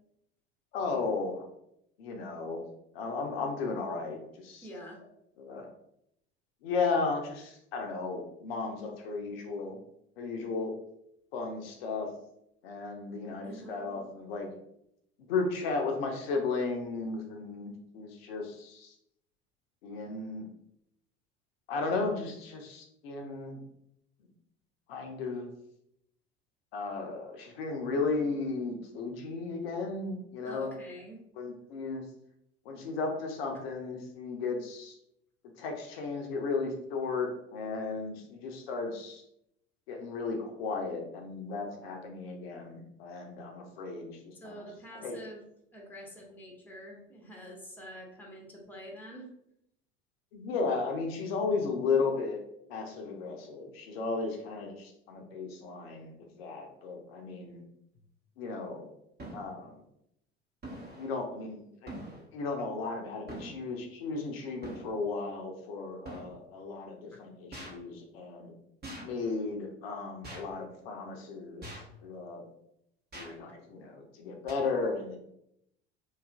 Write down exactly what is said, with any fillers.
Oh, you know, I'm I'm I'm doing all right. Just Yeah. uh, yeah, just I don't know. Mom's up to her usual her usual fun stuff, and you know, I just got Yeah. off of like group chat with my siblings, and he's just being I don't know, just just being kind of uh she's being really cagey again, you know, Okay. when she's when she's up to something, she gets the text chains get really short and she just starts getting really quiet, and that's happening again, and I'm afraid she's So gonna the stay. passive aggressive nature has uh, come into play then? Yeah, I mean, she's always a little bit passive aggressive. She's always kind of just on a baseline of that. But I mean, you know, um, you don't, I mean, I, you don't know a lot about it, but she was she was in treatment for a while for uh, a lot of different issues and made um, a lot of promises that she was like, you know, to get better and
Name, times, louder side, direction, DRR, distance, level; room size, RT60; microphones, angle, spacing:
voice 1, 0.7-1.5 2.0-2.6 2.9-4.7 5.4-5.7 6.6-9.8 10.2-10.8 11.3-12.1 12.6-14.5 15.3-19.0 19.8-20.5 21.7-23.6 24.9-25.5 26.7-30.8 31.4-32.1 32.6-35.0 35.4-39.2 39.9-44.6 45.0-45.2 50.3-52.4 52.7-57.6 58.4-58.9 59.3-59.8 60.9-62.0 62.3-68.5 69.0-72.4 73.1-75.2, left 4 dB, 65° left, 2 dB, 0.5 m, -35 dB
voice 2, 4.6-5.0 13.4-14.1 30.5-31.2 44.4-45.4 45.7-49.3 73.2-73.5, equal, 5° left, -1 dB, 0.7 m, -47 dB
sound 1, 57.9-58.0 59.2-59.5 60.6-61.1 61.9-62.2 63.3-63.6 64.6-64.9 66.0-66.3 67.5-67.7 68.8-69.1 70.2-70.5 71.6-71.9 73.1-73.3 74.5-74.6, right 1 dB, 30° right, 0.8 m, -43 dB
2.8 x 2.4 x 2.3 m, 0.77 s
figure-of-eight pair, 65°, 32 cm